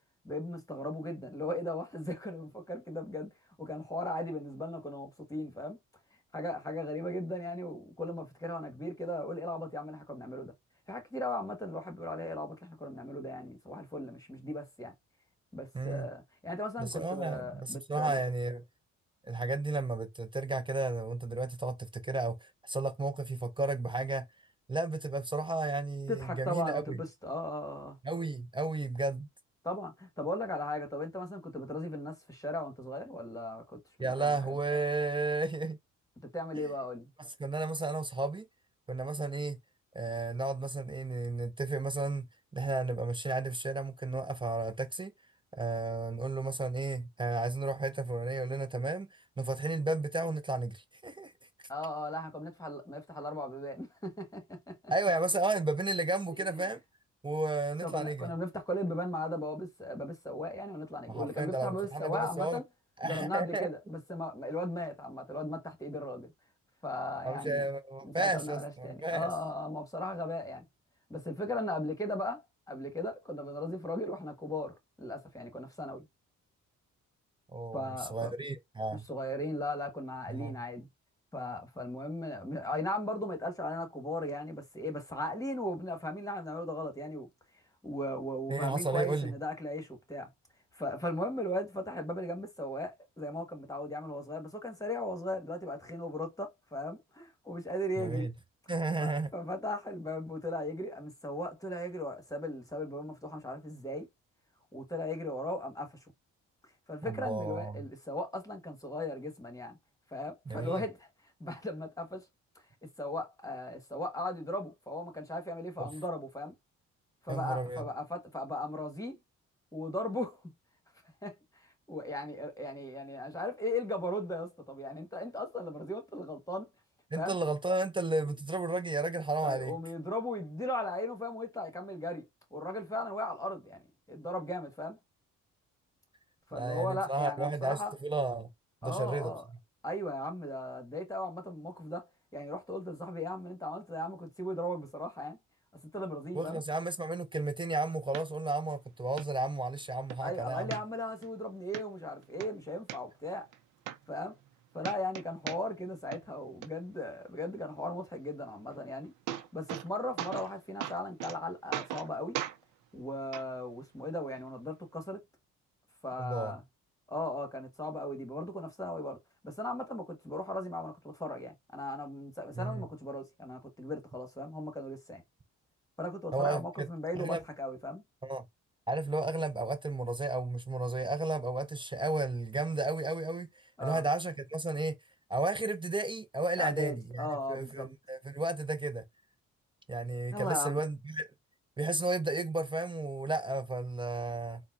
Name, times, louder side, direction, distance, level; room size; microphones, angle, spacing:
voice 1, 0.2-3.3 3.6-5.8 6.3-10.5 10.9-14.9 15.5-18.2 26.1-28.0 29.6-34.6 36.2-37.1 51.7-54.9 56.4-56.7 57.8-62.6 63.0-66.3 66.8-67.7 68.0-70.7 71.1-72.4 72.7-76.1 77.7-78.3 79.1-80.9 81.3-87.3 87.8-90.3 90.7-98.3 99.0-104.1 104.7-106.0 106.9-109.8 110.1-111.1 111.4-112.3 113.0-116.5 117.2-119.1 119.7-120.5 121.2-126.7 127.2-127.4 129.4-132.3 132.5-133.8 134.1-135.0 136.5-137.9 138.8-139.4 139.8-142.0 142.3-145.4 145.9-146.6 150.2-153.5 154.1-154.3 154.7-159.1 159.5-162.4 162.9-165.2 166.0-166.6 167.1-169.2 169.4-175.2 176.0-178.0 183.8-184.0 186.6-187.9 190.3-190.8, left 1 dB, 10° left, 1.3 m, -37 dB
voice 2, 15.7-16.1 16.8-18.6 19.3-24.2 24.7-27.0 28.0-29.3 34.0-35.8 36.6-36.7 37.4-38.5 38.9-39.6 39.9-42.2 42.5-45.1 45.6-51.3 54.9-56.8 57.2-58.3 61.1-62.6 63.0-63.7 67.2-69.3 77.5-79.1 80.3-80.6 88.5-89.3 98.0-98.3 98.7-99.3 107.0-107.7 110.5-110.8 115.8-115.9 117.3-117.9 127.1-129.7 136.5-138.5 138.8-139.3 146.3-150.7 166.2-166.5 172.6-172.8 176.3-176.9 177.2-177.4 178.2-178.4 178.9-183.5 183.8-184.9 185.3-189.0 189.9-191.3 191.8-194.6, right 2 dB, 15° right, 0.5 m, -33 dB
sound 1, 148.1-148.2 148.7-148.8 149.2-149.3 149.7-150.2 150.7-151.3 151.7-151.8 152.2-153.0 153.5-153.6 153.9-154.5 154.8-155.9 156.1-156.7 158.7-158.8 159.0-159.9 160.2-160.5 160.8-161.4 161.7-162.1 162.3-162.6 163.3-163.4 164.3-164.4, right 12 dB, 90° right, 0.6 m, -38 dB
4.0 x 2.2 x 2.3 m
cardioid pair, 90°, 30 cm